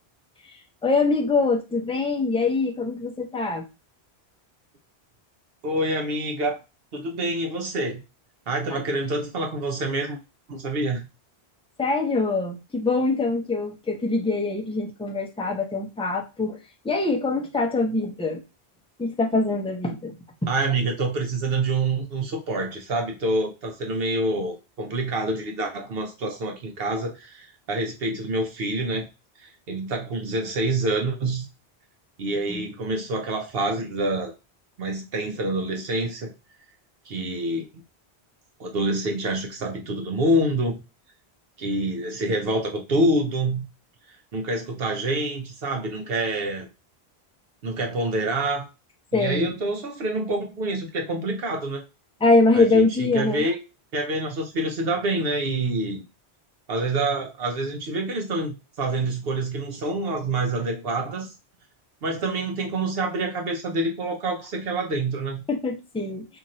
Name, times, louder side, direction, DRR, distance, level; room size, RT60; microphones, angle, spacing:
voice 1, 0.8-3.6 8.7-8.8 11.8-16.6 16.8-18.4 19.0-20.2 20.4-20.5 32.5-32.7 49.1-49.5 52.2-53.4 65.5-66.3, left 3 dB, 5° left, 2 dB, 0.5 m, -23 dB
voice 2, 5.6-6.6 6.9-8.0 8.5-10.2 10.5-11.0 20.5-29.1 29.4-31.5 32.2-34.3 34.8-36.3 37.0-37.6 38.6-40.8 41.6-43.7 44.1-46.7 47.6-48.7 49.1-51.8 52.5-53.6 53.9-56.0 56.7-61.3 62.0-65.4, right 2 dB, 65° right, 3 dB, 0.9 m, -27 dB
2.8 x 2.5 x 4.1 m, 0.27 s
omnidirectional pair, 1.1 m